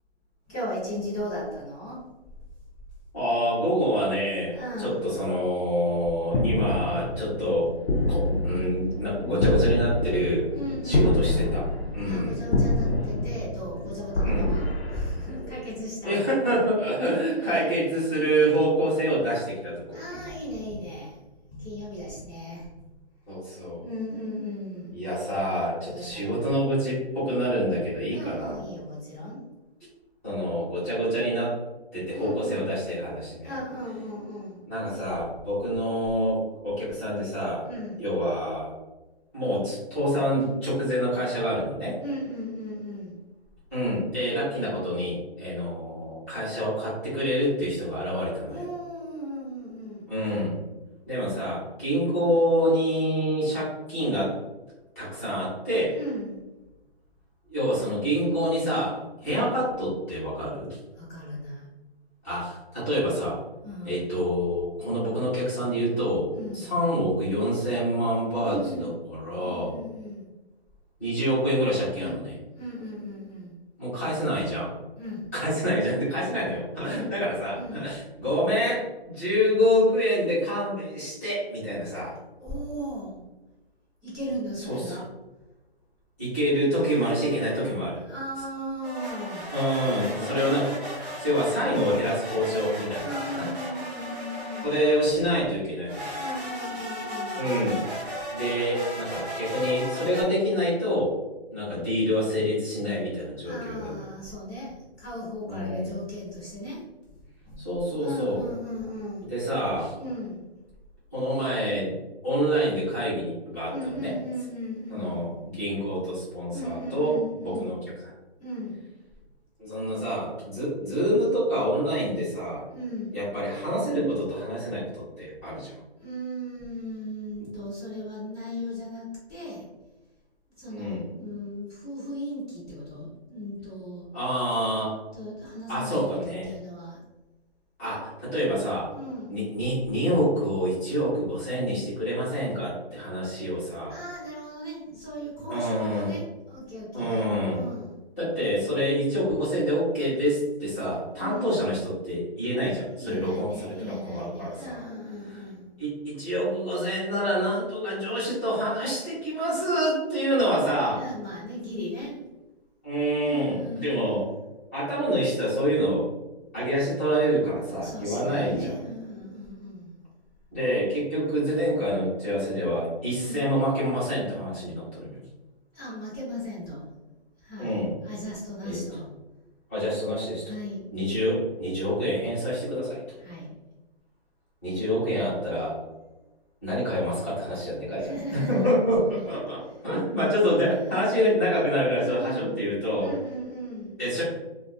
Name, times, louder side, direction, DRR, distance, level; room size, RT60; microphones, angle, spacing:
voice 1, 0.5-2.0 4.5-5.0 10.5-11.2 12.0-16.2 17.4-17.7 19.9-21.2 21.5-22.7 23.8-25.1 25.8-26.4 28.1-29.4 32.1-32.7 33.4-34.7 37.6-38.0 42.0-43.2 48.5-50.1 55.9-56.4 59.2-59.5 60.9-61.6 63.6-64.0 66.3-66.7 68.4-70.3 71.9-72.2 72.5-73.5 75.0-75.3 76.8-77.2 77.5-77.9 82.4-83.2 84.0-85.1 88.0-89.5 89.9-90.6 93.0-94.8 96.1-97.5 103.4-106.8 107.4-107.6 108.0-109.3 109.9-110.5 113.7-115.3 116.5-117.8 118.4-118.9 122.7-123.2 126.0-129.7 130.6-134.1 135.1-137.0 138.9-139.4 143.9-148.0 151.1-151.7 152.9-155.6 160.9-162.3 163.2-164.3 167.8-170.0 173.1-173.4 175.7-176.8 177.4-179.0 180.4-180.8 183.2-183.6 188.0-189.3 190.4-191.4 192.0-192.6 193.0-194.0, equal, 10° right, -22 dB, 0.5 m, -36 dB
voice 2, 3.1-7.7 8.1-10.5 10.8-11.7 11.9-12.4 14.2-14.5 16.0-20.3 23.3-23.8 24.9-28.6 30.2-31.5 31.9-33.5 34.7-37.6 38.0-38.7 39.3-42.0 43.7-48.6 50.1-50.5 51.1-54.4 54.9-56.0 57.5-60.7 62.2-63.4 63.8-66.3 66.5-69.7 71.0-72.3 73.8-74.7 75.3-82.1 84.7-85.0 86.2-88.0 89.5-93.4 94.6-96.2 97.3-97.8 98.3-101.1 101.5-104.0 105.5-106.0 107.6-108.4 109.3-109.9 111.1-111.9 112.2-114.1 114.9-117.8 119.6-122.6 123.1-125.8 130.7-131.0 134.1-135.0 135.7-136.5 137.8-138.9 139.3-143.9 145.5-146.2 146.9-147.6 148.2-154.8 155.8-161.0 162.8-164.3 164.7-166.1 166.5-168.7 170.5-175.2 177.6-177.9 178.6-178.8 179.7-180.4 180.9-183.0 184.6-185.7 186.6-193.1 194.0-194.2, equal, 15° left, -12 dB, 0.9 m, -27 dB
sound 1, 6.3-15.8, left 2 dB, 70° left, 0.6 m, -26 dB
sound 2, 86.7-87.7 88.8-95.2 95.9-100.2, equal, 40° right, 0.8 m, -36 dB
2.4 x 2.2 x 2.5 m, 1.1 s
hypercardioid pair, 165°, 32 cm